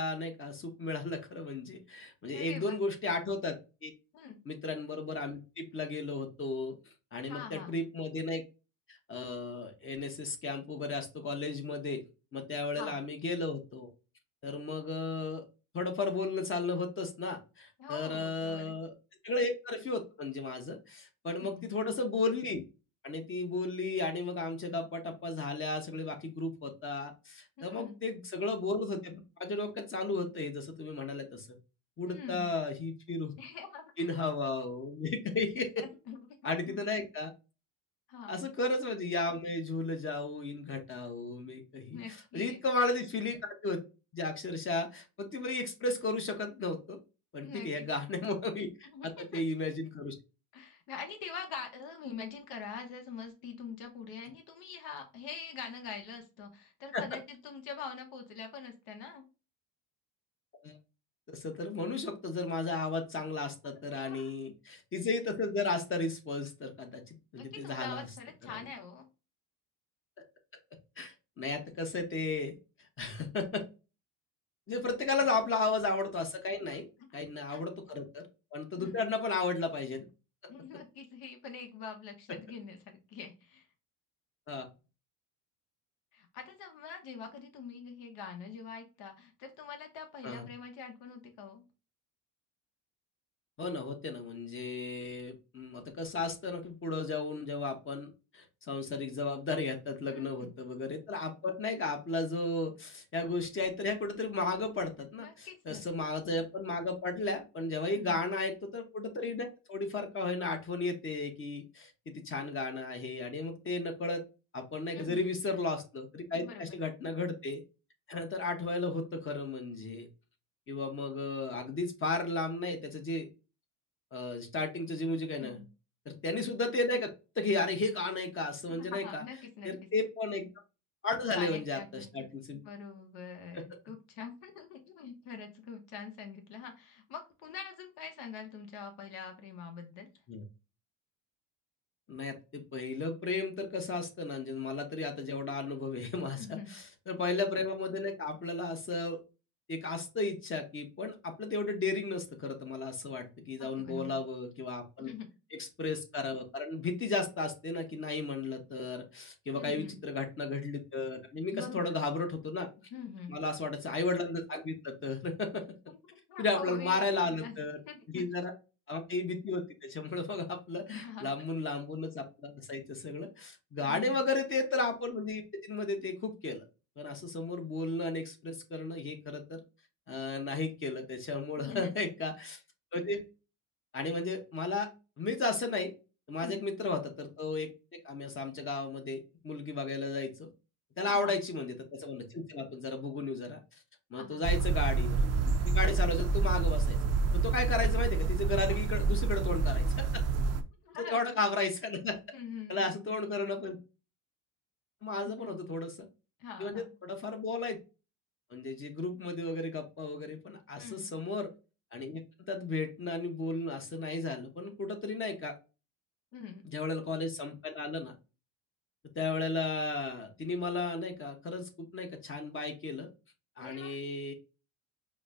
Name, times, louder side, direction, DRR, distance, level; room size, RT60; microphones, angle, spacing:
voice 1, 0.0-3.5 3.8-3.9 4.5-6.8 7.1-8.4 8.9-12.0 12.3-13.9 14.4-15.4 15.7-18.9 19.2-22.6 23.0-31.5 32.0-33.3 34.0-35.8 36.4-37.3 38.3-43.8 44.1-47.0 47.3-50.1 56.9-57.0 60.6-60.8 61.3-68.1 68.5-68.6 71.0-72.6 73.0-73.6 74.7-76.9 77.1-78.3 78.5-80.0 80.4-80.5 84.5-84.7 90.2-90.5 93.6-114.2 114.5-117.6 118.1-120.1 120.7-123.3 124.1-125.6 126.1-127.1 127.4-129.2 129.6-130.5 131.0-132.6 133.5-133.6 140.3-140.4 142.1-149.2 149.7-155.1 155.5-162.7 163.3-165.8 166.4-167.8 168.1-168.5 168.9-176.6 177.0-179.6 180.1-182.6 182.9-183.2 183.9-184.9 185.2-185.9 186.3-190.5 191.0-193.6 194.1-197.0 197.3-200.1 201.0-202.2 202.7-203.8 205.0-206.1 206.6-207.8 208.5-211.5 211.9-215.5 216.6-218.1 219.2-223.1 223.6-224.3, left 3 dB, 30° left, 6 dB, 0.9 m, -34 dB
voice 2, 2.3-2.8 4.1-4.4 7.2-7.7 12.7-13.0 17.8-18.8 21.3-21.7 27.6-28.0 32.1-32.5 33.4-34.1 35.8-36.8 38.1-38.4 41.9-42.6 47.4-47.9 48.9-49.4 50.5-59.2 63.9-64.3 67.4-69.1 77.1-77.2 77.5-77.6 78.8-79.1 80.5-83.7 86.1-91.6 100.1-100.5 105.2-105.8 107.9-108.2 114.9-115.4 116.4-116.8 125.4-125.7 128.7-129.7 131.3-132.3 132.6-140.1 146.4-146.7 153.6-154.2 155.0-155.3 159.5-160.0 161.5-162.0 162.9-163.3 166.1-167.6 167.9-168.2 170.9-171.3 173.8-174.2 181.6-181.9 186.4-186.7 191.1-191.4 194.1-194.4 198.7-198.8 200.8-201.2 202.3-203.2 205.4-205.6 206.4-206.9 210.8-211.1 216.3-216.6 223.6-224.0, left 6 dB, 65° left, 4 dB, 1.0 m, -44 dB
sound 1, 194.4-200.6, right 4 dB, 40° right, 0.5 m, -28 dB
5.1 x 2.1 x 2.4 m, 0.29 s
cardioid pair, 110°, 41 cm